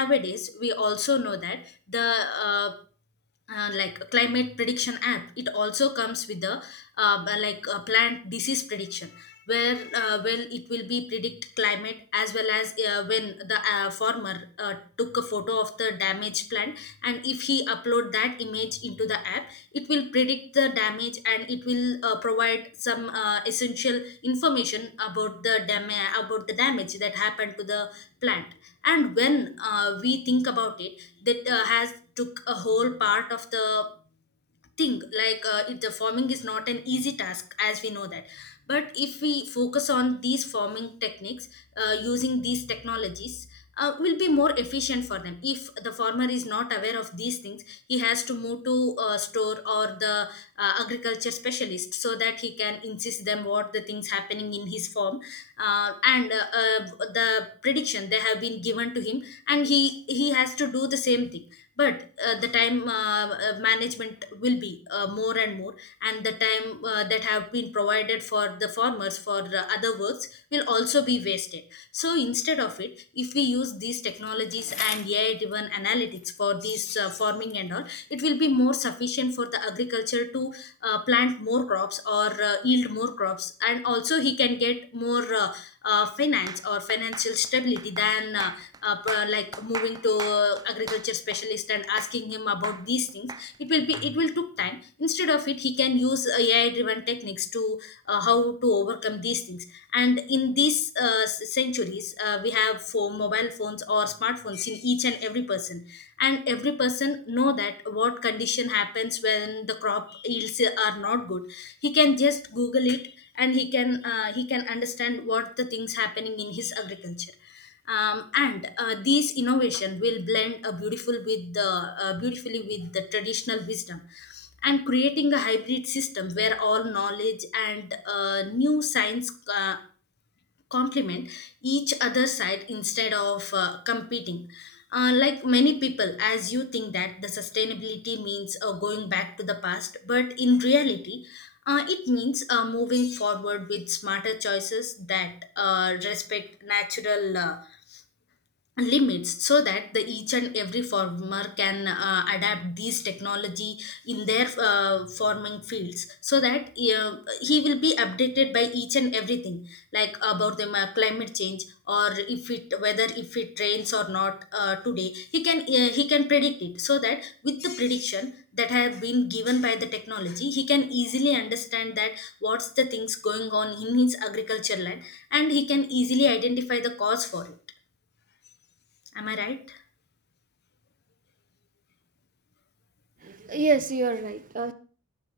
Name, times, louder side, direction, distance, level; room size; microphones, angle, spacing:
voice 1, 0.0-1.6 1.9-2.8 3.5-28.5 28.8-33.9 34.8-43.4 43.8-61.4 61.8-117.3 117.5-129.8 130.7-147.6 147.9-148.0 148.8-177.5 179.1-179.8, left 5 dB, 55° left, 1.2 m, -26 dB
Bicycle, 74.0-76.4 76.7-79.1 79.8-79.9, left 6 dB, 35° left, 1.8 m, -42 dB
sound 1, 86.5-92.3 92.6-94.1, right 4 dB, 20° right, 0.5 m, -38 dB
voice 2, 183.2-184.7, right 3 dB, 40° right, 0.9 m, -26 dB
11.5 x 10.0 x 5.1 m
head